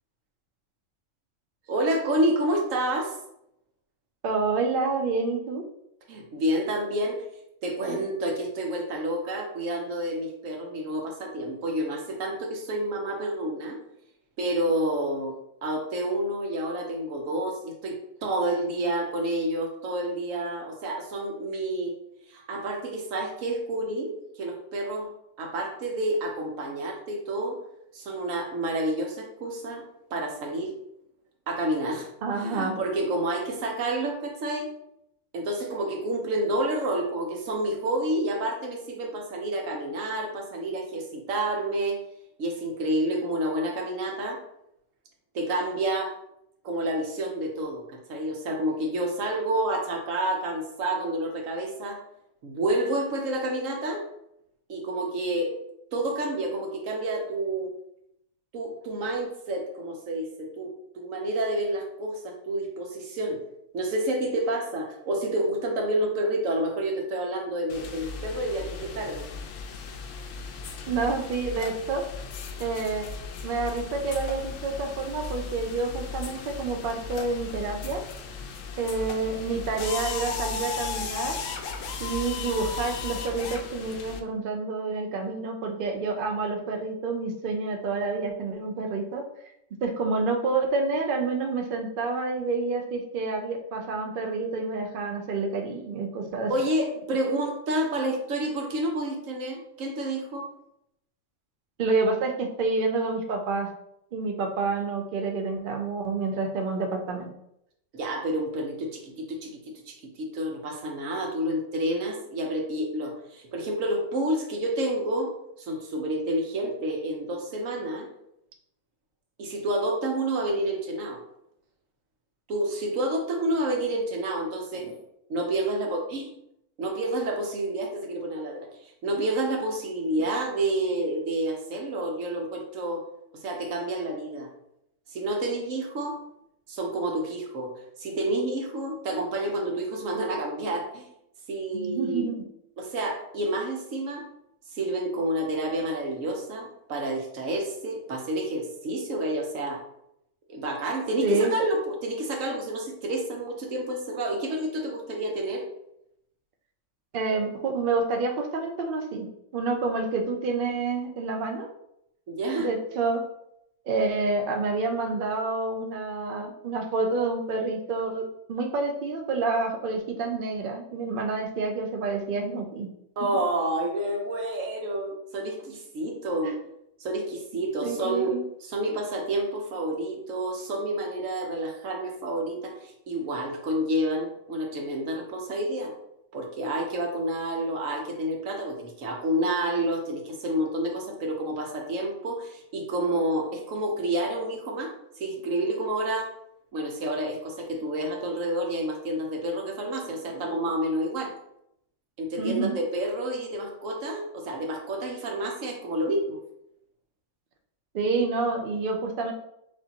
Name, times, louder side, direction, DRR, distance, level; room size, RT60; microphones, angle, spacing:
voice 1, 1.7-3.2 6.1-7.2 7.6-13.8 14.4-21.9 22.3-25.1 25.4-27.6 27.9-29.8 30.1-30.8 31.5-32.1 32.3-34.7 35.3-42.0 42.4-44.4 45.3-46.2 46.6-52.0 52.4-54.0 54.7-55.5 55.9-57.7 58.5-63.4 63.7-69.3 96.5-100.5 107.9-109.6 109.9-115.3 115.6-118.1 119.4-121.2 122.5-125.0 125.3-126.3 126.8-133.0 133.3-134.5 135.1-136.2 136.7-137.7 138.0-141.1 141.5-142.3 142.8-144.2 144.7-149.8 150.5-155.7 162.3-162.7 173.2-176.5 177.0-178.4 178.6-185.9 186.3-196.3 196.7-201.3 202.2-206.4, right 1 dB, 85° right, 2 dB, 1.2 m, -29 dB
voice 2, 4.2-5.6 32.2-32.8 70.9-72.0 72.6-73.1 73.4-78.0 78.8-81.4 82.0-89.2 89.8-96.5 101.8-103.7 104.1-107.3 141.7-142.4 151.2-151.5 157.1-161.7 162.6-163.2 163.9-172.9 176.4-176.6 177.8-178.4 202.4-202.8 207.9-209.3, right 3 dB, 55° right, 3 dB, 0.7 m, -28 dB
sound 1, 67.7-84.2, left 5 dB, 90° left, 1.0 m, -36 dB
6.4 x 2.5 x 2.8 m, 0.78 s
omnidirectional pair, 1.3 m